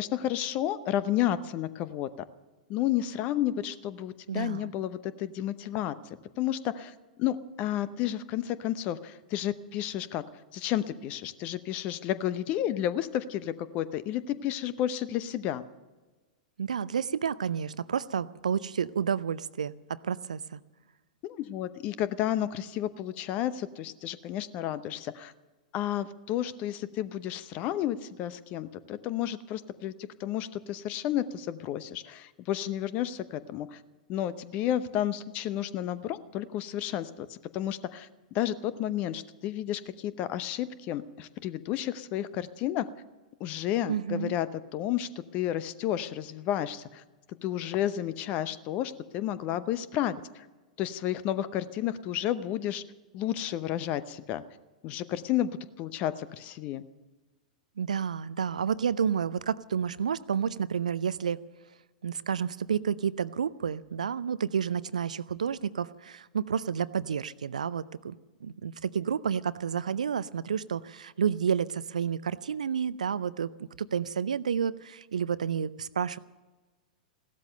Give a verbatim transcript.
Конечно, хорошо равняться на кого-то, но не сравнивать, чтобы у тебя не Да. было вот этой демотивации. Потому что, ну, а, ты же в конце концов, ты же пишешь как? Зачем ты пишешь? Ты же пишешь для галереи, для выставки для какой-то, или ты пишешь больше для себя? Да, для себя, конечно, просто получить удовольствие от процесса. Ну вот, и когда оно красиво получается, то есть ты же, конечно, радуешься. А в то, что если ты будешь сравнивать себя с кем-то, то это может просто привести к тому, что ты совершенно это забросишь и больше не вернешься к этому. Но тебе в данном случае нужно, наоборот, только усовершенствоваться, потому что даже тот момент, что ты видишь какие-то ошибки в предыдущих своих картинах, уже Мгм. говорят о том, что ты растешь, развиваешься, что ты уже замечаешь то, что ты могла бы исправить. То есть в своих новых картинах ты уже будешь лучше выражать себя. Уже картины будут получаться красивее. Да, да. А вот я думаю, вот как ты думаешь, может помочь, например, если, м, скажем, вступить в какие-то группы, да, ну, таких же начинающих художников, ну, просто для поддержки, да, вот так, м, в таких группах я как-то заходила, смотрю, что люди делятся своими картинами, да, вот э, кто-то им совет дает, или вот они спрашивают,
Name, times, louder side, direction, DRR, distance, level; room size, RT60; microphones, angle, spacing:
voice 1, 0.0-2.1 2.7-5.9 6.4-10.2 10.5-15.6 21.2-25.3 25.7-33.8 34.1-42.9 43.4-47.0 47.4-50.5 50.8-52.8 53.1-54.4 54.8-55.5 55.8-56.8, left 12 dB, 35° left, 16 dB, 0.8 m, -31 dB
voice 2, 4.3-4.7 16.6-20.6 43.9-44.4 57.8-61.4 62.0-76.2, right 7 dB, 70° right, 18 dB, 0.5 m, -30 dB
16.5 x 13.0 x 6.6 m, 1.2 s
figure-of-eight pair, 100°, 4 cm